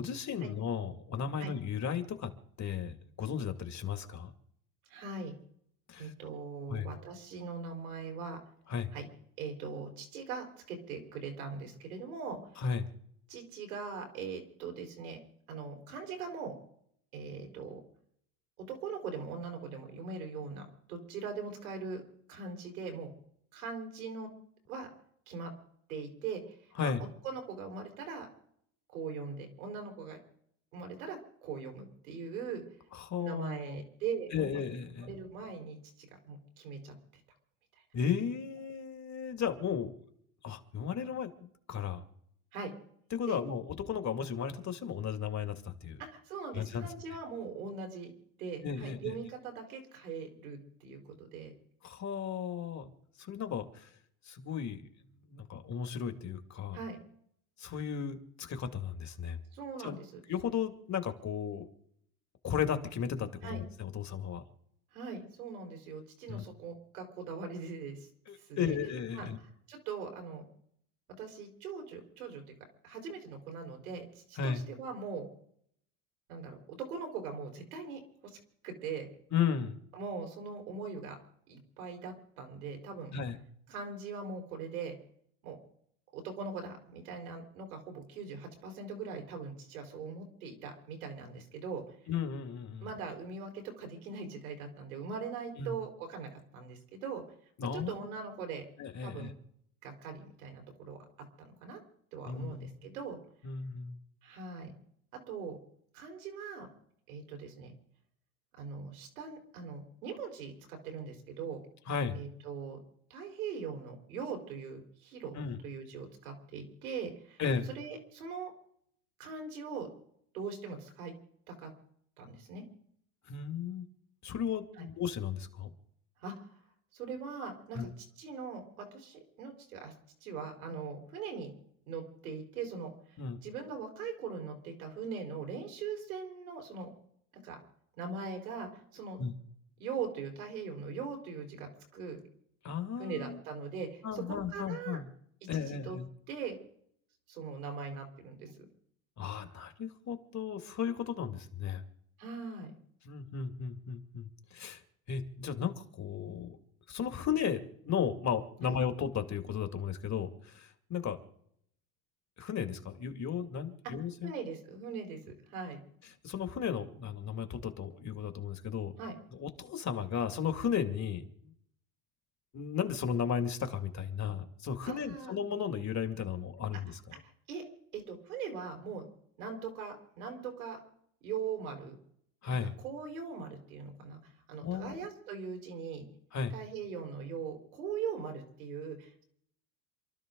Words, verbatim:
ご自身はい。のお名前のはい。由来とかってご存知だったりしますか？はい。えっと、はい。私の名前は、はい。はい、えっと、父がつけてくれたんですけれども、はい。父が、えっとですね、あの、漢字がもう、えっと、男の子でも女の子でも読めるような、どちらでも使える漢字で、もう漢字のは決まっていて、ま、はい。男の子が生まれたらこう読んで、女の子が生まれたらこう読むっていう名はあ。前で、えええもう私生まれるえええ。前に父がもう決めちゃってたみたいな。ええ！じゃあ、もう、あ、生まれる前からっはい。てことはでもう男の子がもし生まれたとしても同じ名前になってたっていうあ、そうなんです。感じなんですね。漢字はもうおんなじで、ええはい、読みええええ。方だけ変えるっていうことで。はあ、それなんか、すごい、なんか面白いっていうか、はい。そういう付け方なんですね。じゃ、そうなんです。よほどなんかこう、これだって決めてたってことはい。なんですね、お父様は。はい、そうなんですよ。父うん。のそこがこだわりでですすえええね。ま、えええええ。ちょっとあの、私、長女長女っていうか、初めての子なので、父はい。としてはもう、なんだろう、男の子がもう絶対に欲しくて、うん。もうその思いがいっぱいだったんで、多分はい。漢字はもうこれで、もう男の子だみたいなのがほぼきゅうじゅうはちパーセントぐらい多分父はそう思っていたみたいなんですけど、うんうんうんうん。まだ産み分けとかできない時代だったんで、生まれないうん。と分かんなかったんですけど、ま、ちょっとああ。女の子でえええ多分えええ。がっかりみたいなところはあったのかなとうん。は思うんですけど、うんうん。はい。あと、漢字は、えっとですね、あの、下あの、に文字使ってるんですけど、はい。えっと、太平洋の洋という広うん。という字を使っていて、ええ。それその漢字をどうしても使いたかったんですね。ふーん。それははい。どうしてなんですか？あ、それはなんかうん。父の私の父はあ、父はあの、船に乗っていて、その、うん。自分が若い頃に乗っていた船の練習船のその、なんか名前が、その、うん。洋という太平洋の洋という字がつくあ船だったので、あ、はんはんそこからはんはん。ええ一字取っええええ。て、その名前になってるんです。ああ、なるほど、そういうことなんですね。はい。うん、ふんふんふんふん。え、じゃ、なんかこう、その船の、まあ、名はい。前を取ったということだと思うんですけど、なんか船ですか？よよなんあ、洋船？船です。船です。はい。その船の、あの、名前を取ったということだと思うんですけど、はい。お父様がその船にん、なんでその名前にしたかみたいな、そのあ船そあ。のものの由来みたいなのもあるあ、んですか？あ、いえ、えっと、船はもうなんとかなんとか陽丸、あ、はい。航洋丸っていうのかな。あの、耕あすという字に、あ、はい。太平洋の洋、航洋丸っていう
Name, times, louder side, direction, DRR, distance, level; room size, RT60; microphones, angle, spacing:
voice 1, 0.0-2.3 2.6-4.3 5.9-6.1 6.7-6.9 8.7-8.9 12.6-12.9 26.8-27.0 32.9-33.8 34.3-35.2 37.9-39.9 40.4-42.0 43.1-46.0 46.5-46.9 48.6-49.1 51.8-52.9 53.3-53.9 54.3-56.8 57.6-59.4 59.8-60.0 60.3-61.7 62.4-64.4 66.3-66.4 68.3-69.4 74.4-74.6 79.3-79.8 83.1-83.4 92.1-92.9 95.6-95.8 97.6-98.0 98.8-99.3 102.3-103.0 103.4-104.0 111.9-112.2 115.3-115.6 117.4-117.7 123.3-123.9 124.2-125.7 127.7-127.9 133.2-133.4 139.2-139.4 142.6-143.4 144.0-145.1 145.5-146.1 149.2-151.8 153.0-154.8 155.1-156.6 156.9-161.2 162.4-164.3 166.2-168.9 169.4-171.5 172.5-176.9 182.4-182.7 184.6-185.0 186.3-186.5, left 7 dB, 40° left, 6 dB, 2.4 m, -35 dB
voice 2, 4.9-5.3 6.0-8.4 8.9-9.1 9.4-12.4 13.3-15.2 15.5-16.5 17.1-17.8 18.6-20.6 20.9-22.0 22.3-23.1 23.5-24.3 24.7-24.9 25.3-25.5 25.9-26.5 26.8-26.9 27.2-28.3 28.9-30.2 30.7-32.6 33.2-34.6 35.0-36.9 42.5-42.7 43.3-43.4 46.0-48.1 48.4-51.5 56.7-57.0 59.5-60.1 63.4-63.6 64.9-68.1 68.4-68.8 69.1-69.3 69.7-70.5 71.2-72.4 72.8-75.3 76.3-78.0 78.6-79.1 79.9-81.2 81.5-83.2 83.7-84.9 85.4-85.6 86.1-91.8 92.8-97.2 97.7-98.6 99.0-99.3 99.8-101.0 101.4-101.8 102.1-103.2 104.2-104.7 105.3-105.6 105.9-106.7 107.1-107.7 108.6-111.6 112.1-112.8 113.1-115.4 115.6-117.4 117.7-118.5 119.2-119.9 120.3-121.1 121.5-121.7 122.2-122.6 124.8-124.9 126.2-126.5 126.9-129.9 130.2-131.5 131.9-132.9 133.4-136.9 137.3-137.6 138.0-139.2 139.8-142.2 143.0-145.0 145.5-146.0 146.3-146.6 147.3-148.7 152.2-152.7 158.6-158.8 163.8-163.9 164.2-165.2 165.5-165.8 169.0-169.1 174.9-175.4 177.5-177.6 177.9-179.0 179.4-180.8 181.2-182.0 182.5-184.2 184.5-186.1 186.5-189.2, right 5 dB, 90° right, 4 dB, 4.5 m, -41 dB
27.5 x 12.5 x 3.9 m, 0.67 s
supercardioid pair, 90°, 42 cm